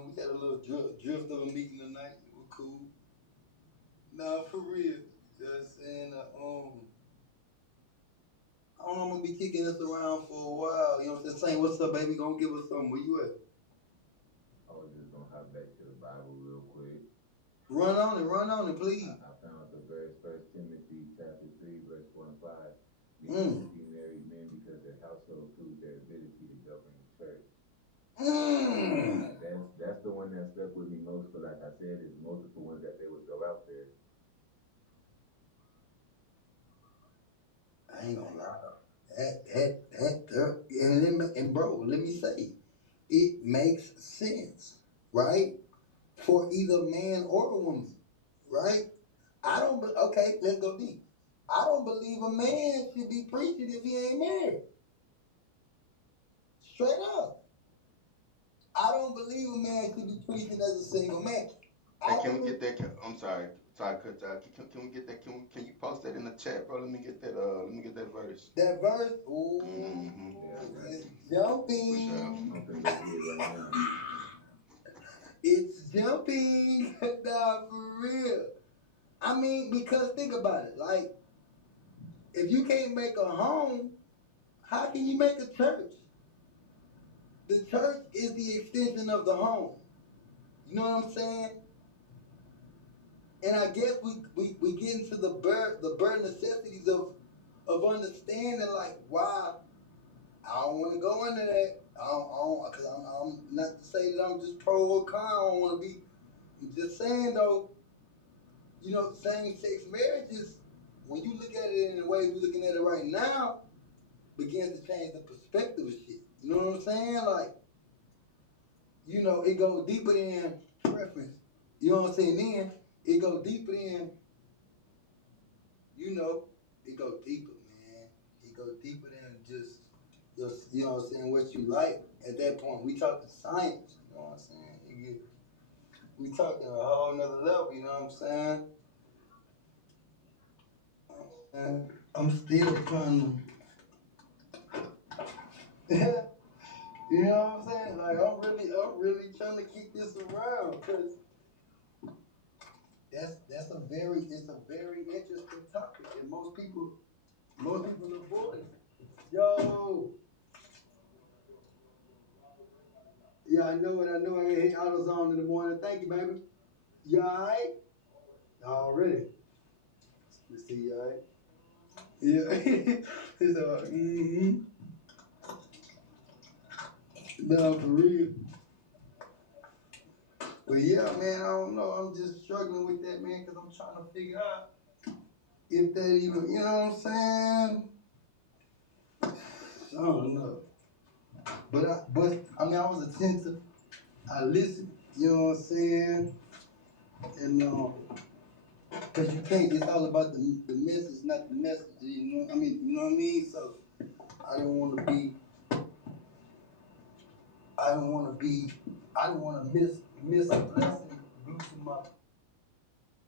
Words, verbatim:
We had a little dr drift of a meeting tonight. It was cool. Nah, for real. You know what I'm saying? Uh, um, I don't know, I'm gonna be kicking this around for a while. You know what I'm saying? What's up, baby? Gonna give us something. Where you at? I was just gonna hop back to the Bible real quick. Run on it, run on it, please. I, I found the verse, First Timothy chapter three, verse four and five. Mm. Be married men because their household proves their ability to govern the church. Mm. Uh, that's that's the one that stuck with me most. But like I said, there's multiple ones that they would go out there. I ain't gonna lie. That that that, that and, and bro, let me say, it makes sense, right? For either man or a woman, right? I don't. Okay, let's go deep. I don't believe a man should be preaching if he ain't married. Straight up. I don't believe a man should be preaching as a single man. Hey, can we get that? Can, I'm sorry, sorry, cut you out. Can, can we get that? Can we, Can you post that in the chat, bro? Let me get that. Uh, let me get that verse. That verse. Ooh, mm-hmm. Yeah, it's jumping. It's jumping. Nah, for real. I mean, because think about it, like. If you can't make a home, how can you make a church? The church is the extension of the home. You know what I'm saying? And I guess we we, we get into the bare the bare necessities of of understanding like why I don't want to go into that. I don't, I don't cause I'm, I'm not to say that I'm just pro or con. I don't want to be. I'm just saying though. You know, same-sex marriages. When you look at it in the way we're looking at it right now, begins to change the perspective of shit. You know what I'm saying? Like, you know, it goes deeper than preference. You know what I'm saying? Then it goes deeper than, you know, it goes deeper, man. It goes deeper than just, just, you know what I'm saying, what you like. At that point, we talking science. You know what I'm saying? It get, we talking a whole nother level. You know what I'm saying? And I'm still trying to, you know what I'm saying? Like, I'm really, I'm really trying to keep this around because that's that's a very, it's a very interesting topic, and most people, most people avoid it. Yo, yeah, I know it. I know I hit AutoZone in the morning. Thank you, baby. You all right? Already. Let's see, you all right? Yeah, it's all, mm-hmm. No, for real. But yeah, man, I don't know. I'm just struggling with that, man, because I'm trying to figure out if that even, you know what I'm saying? I don't know. But I, but I mean, I was attentive. I listened. You know what I'm saying? And um. Because you can't, it's all about the, the message, not the message, you know, I mean, you know what I mean? So, I don't want to be, I don't want to be, I don't want to miss, miss a blessing due to my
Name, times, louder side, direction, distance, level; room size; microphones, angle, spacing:
voice 1, 0.0-2.9 4.1-5.0 5.4-6.9 8.8-13.3 17.7-19.2 23.3-23.6 28.2-29.3 37.9-38.7 39.1-42.5 43.1-44.8 45.1-45.5 46.2-47.9 48.5-48.8 49.4-50.9 51.5-54.6 56.6-57.3 58.7-61.4 62.0-62.5 68.6-72.5 72.8-74.4 75.0-78.5 79.2-81.0 82.0-82.1 82.3-83.9 84.6-85.8 87.5-89.8 90.7-91.6 93.4-97.1 97.7-99.5 100.4-106.0 106.6-107.6 108.8-110.5 111.0-113.5 114.3-116.2 116.4-117.5 119.1-120.5 120.9-121.3 121.8-122.7 123.0-124.1 126.0-126.4 126.9-127.4 127.7-128.1 128.6-129.8 130.4-132.0 132.2-133.7 134.1-135.2 135.9-138.6 141.1-143.6 144.7-146.3 146.6-151.1 153.1-156.9 157.6-158.7 159.3-160.1 161.5-161.6 163.5-166.4 167.0-167.7 168.3-168.4 168.6-169.2 170.5-171.2 171.9-174.6 175.4-175.9 176.6-176.9 177.1-178.6 180.4-184.7 185.0-185.2 185.7-187.9 189.2-190.6 191.3-193.6 193.9-196.6 197.1-198.5 198.9-203.7 204.2-205.3 205.7-205.8 206.0-207.2 207.8-212.1, left 5 dB, 80° left, 1.9 m, -31 dB
voice 2, 14.7-17.0 17.6-17.8 19.0-22.7 23.2-27.4 29.0-33.9 38.2-38.4 70.3-71.2 72.5-73.8, equal, 30° left, 2.1 m, -44 dB
voice 3, 62.1-63.5 63.8-68.5 69.6-70.7 71.0-71.1 71.9-72.5 74.7-74.8 75.1-75.3, left 1 dB, ahead, 0.4 m, -39 dB
5.1 x 3.3 x 3.1 m
omnidirectional pair, 2.3 m